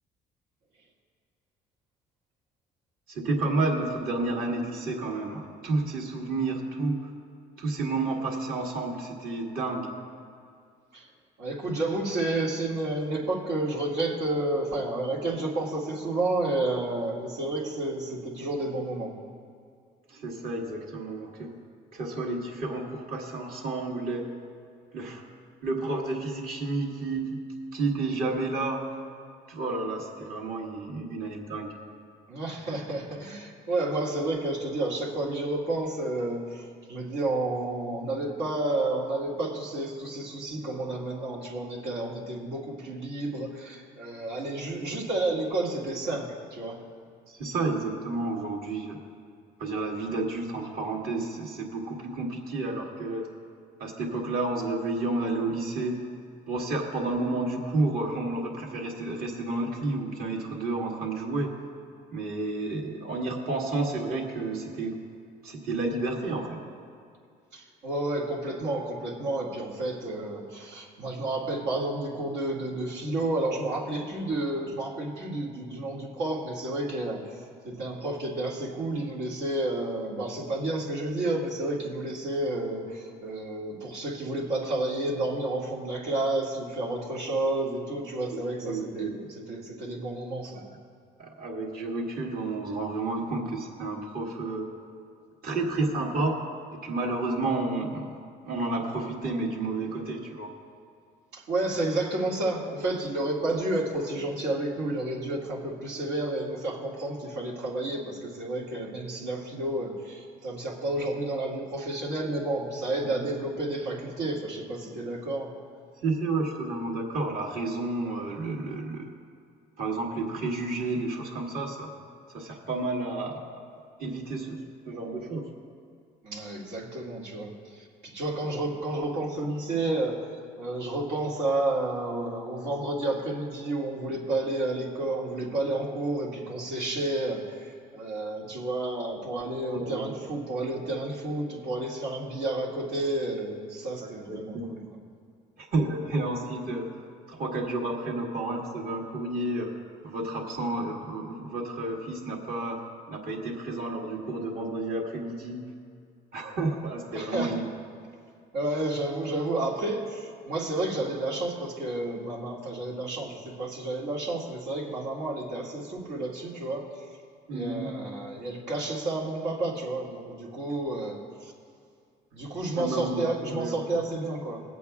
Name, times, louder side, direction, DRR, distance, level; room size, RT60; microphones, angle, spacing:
voice 1, 3.1-7.0 7.6-9.9 20.1-21.5 21.9-24.2 24.9-25.2 25.6-27.4 27.7-28.9 29.5-31.7 47.3-49.0 49.6-53.3 53.8-56.0 56.5-61.5 62.1-64.9 65.4-66.6 88.6-89.1 91.2-94.7 95.4-96.4 96.7-98.1 98.4-100.5 116.0-119.1 119.8-121.9 122.3-123.5 124.0-124.6 124.9-125.5 139.7-140.1 144.0-144.9 145.6-146.9 147.3-149.7 150.0-152.8 153.1-155.7 156.3-157.6 167.5-167.9 172.8-173.8, right 2 dB, 60° right, -2 dB, 2.0 m, -31 dB
voice 2, 11.4-19.1 32.3-46.8 67.5-90.6 101.3-115.5 126.2-144.8 157.1-157.6 158.5-167.1 167.5-171.5 172.3-174.6, right 2 dB, 90° right, -4 dB, 2.1 m, -31 dB
23.5 x 8.3 x 2.4 m, 2.3 s
cardioid pair, 110°, 17 cm